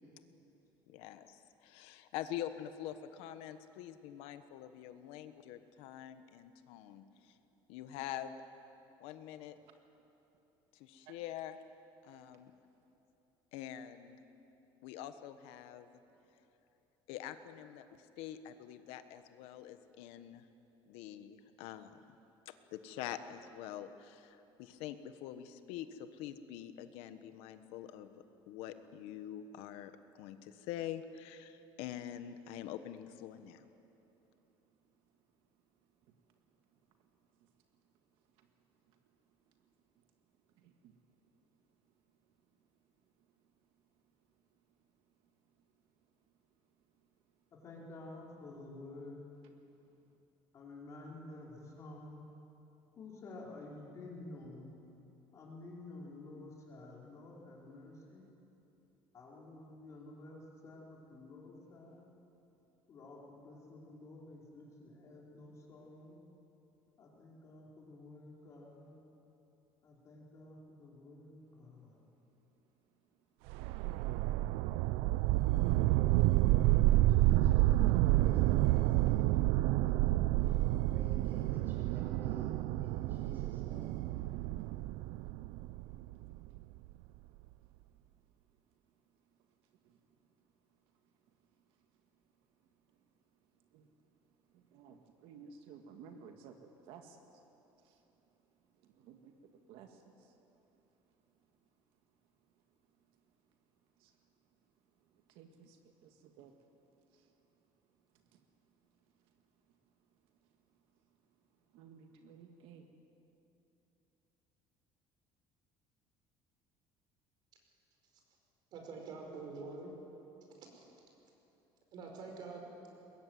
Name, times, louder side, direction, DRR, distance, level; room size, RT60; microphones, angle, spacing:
voice 1, 0.9-7.3 7.7-8.3 9.0-9.5 10.7-11.6 12.0-12.5 13.5-14.2 14.8-15.9 17.1-20.4 20.9-22.0 22.5-28.1 28.5-29.9 30.2-33.6, left 11 dB, 75° left, 10 dB, 1.3 m, -45 dB
voice 2, 47.5-49.2 50.5-52.2 52.9-54.7 55.3-58.2 59.1-62.1 62.9-66.2 67.0-69.0 69.8-72.0, left 2 dB, 30° left, -2 dB, 4.6 m, -51 dB
sound 1, 73.5-86.6, right 17 dB, 90° right, 0.5 m, -29 dB
voice 3, 76.7-80.6 80.9-84.1, right 1 dB, 20° right, -1 dB, 6.5 m, -52 dB
voice 4, 94.7-97.2 99.0-99.3 99.7-99.9 104.0-104.1 105.4-105.8 106.0-106.1 106.4-106.5 111.7-112.8, right 6 dB, 65° right, 5 dB, 1.9 m, -54 dB
voice 5, 118.7-119.9 120.6-120.8 121.9-122.6, right 4 dB, 45° right, 2 dB, 4.9 m, -46 dB
23.0 x 21.0 x 9.5 m, 3.0 s
cardioid pair, 175°, 10 cm